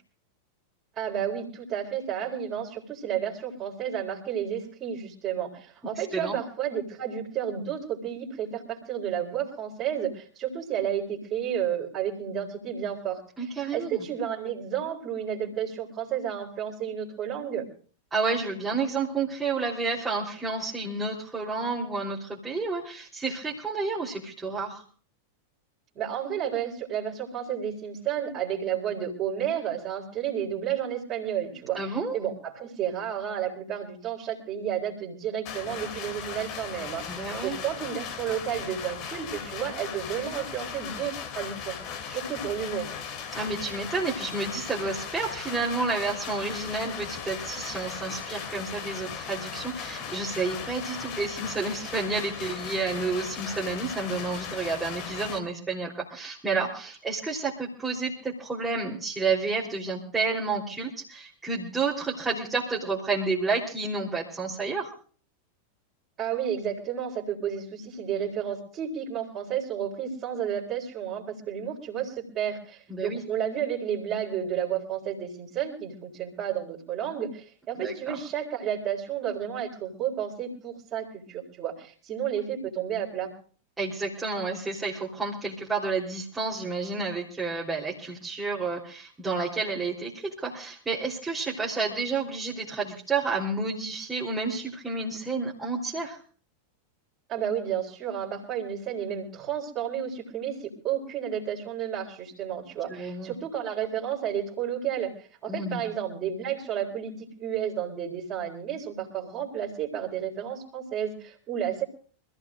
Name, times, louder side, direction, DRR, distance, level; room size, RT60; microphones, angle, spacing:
voice 1, 1.0-17.7 25.9-41.8 42.0-42.9 66.2-83.3 97.3-111.8, right 9 dB, 30° right, -6 dB, 4.2 m, -31 dB
voice 2, 6.0-6.4 13.4-14.0 18.1-24.8 31.7-32.2 37.1-37.6 43.3-64.9 72.9-73.2 77.8-77.9 83.8-96.2 102.9-103.3 105.5-105.8, right 4 dB, 10° right, -5 dB, 3.5 m, -30 dB
sound 1, 35.4-55.4, left 7 dB, 40° left, 2.7 m, -37 dB
26.0 x 16.0 x 2.5 m, 0.42 s
figure-of-eight pair, 90°, 0 cm